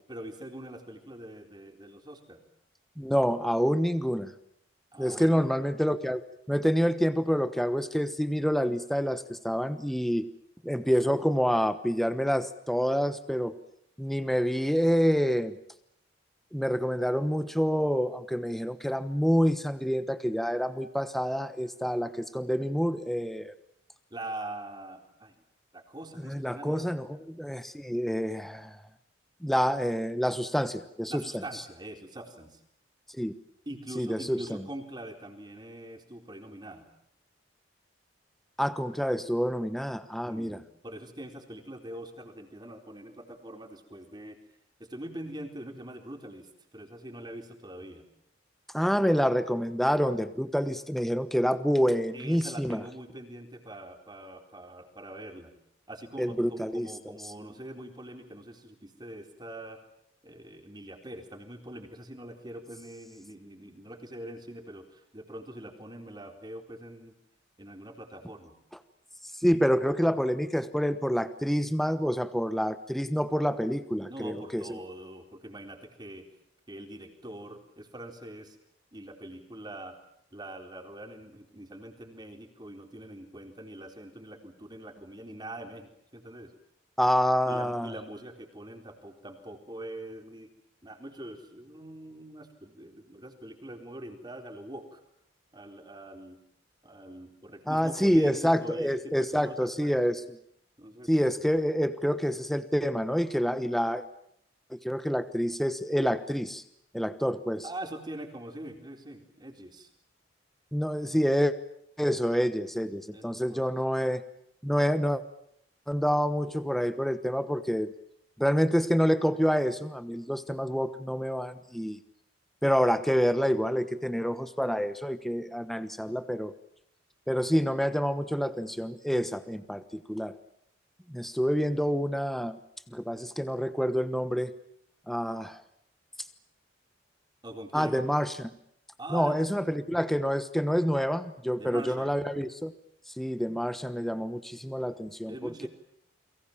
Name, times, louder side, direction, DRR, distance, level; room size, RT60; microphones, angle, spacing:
voice 1, 0.1-2.4 4.9-5.5 24.1-25.3 25.7-26.8 31.1-32.6 33.7-36.9 40.2-44.4 44.9-48.1 52.1-55.5 55.9-59.8 60.2-67.1 67.6-68.5 74.1-76.3 76.7-78.6 78.9-80.0 80.3-86.5 87.5-90.5 90.8-95.0 95.5-96.4 96.8-100.0 100.8-101.1 107.6-109.9 113.1-113.6 137.4-138.1 139.0-139.4 141.6-142.2 145.3-145.7, right 1 dB, 25° right, 5 dB, 4.1 m, -43 dB
voice 2, 3.0-4.3 5.0-6.2 6.5-10.3 10.6-13.6 14.0-15.5 16.5-23.5 26.2-28.8 29.4-31.4 33.1-33.3 34.0-34.6 38.6-40.6 48.7-52.8 56.2-56.9 69.3-74.6 87.0-87.9 97.7-100.2 101.1-104.0 104.7-106.6 106.9-107.7 110.7-111.5 112.0-114.2 114.6-115.2 115.9-117.9 118.4-122.0 122.6-126.5 127.3-130.3 131.1-132.6 132.9-134.5 135.1-135.6 137.7-138.5 139.1-142.7 143.2-145.7, equal, ahead, 11 dB, 1.1 m, -27 dB
30.0 x 23.0 x 7.4 m, 0.71 s
head